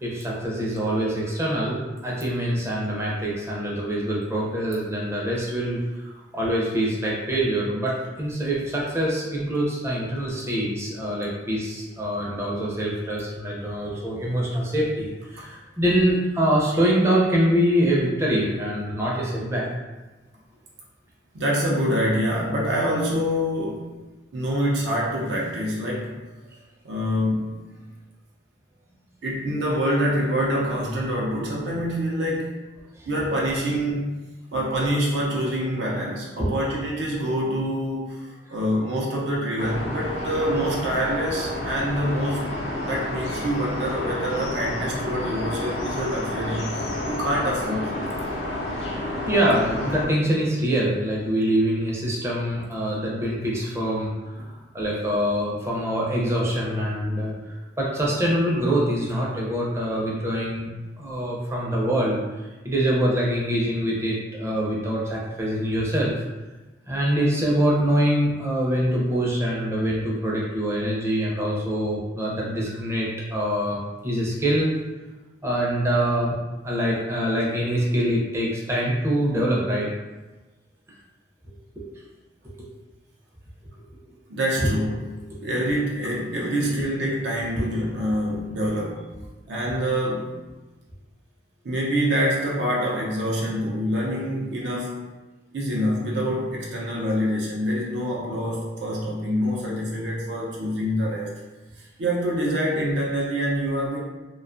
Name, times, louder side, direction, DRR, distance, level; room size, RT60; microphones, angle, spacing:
voice 1, 0.0-19.7 33.0-33.1 36.4-36.5 47.0-47.2 49.3-60.7 61.0-66.1 66.9-73.8 74.0-74.7 75.4-76.4 76.6-79.9 81.8-81.9 84.6-84.7 86.6-86.7, equal, 15° right, -4 dB, 0.5 m, -24 dB
voice 2, 21.3-23.9 24.3-26.2 26.8-27.7 29.2-32.5 33.1-34.1 34.5-42.4 42.8-47.9 54.4-54.5 84.3-85.0 85.4-89.1 89.5-90.4 91.6-95.1 95.5-101.3 102.0-104.0, equal, 70° right, -3 dB, 0.5 m, -26 dB
sound 1, 39.6-50.1, left 1 dB, 90° left, 0.6 m, -30 dB
2.5 x 2.2 x 2.5 m, 1.2 s
head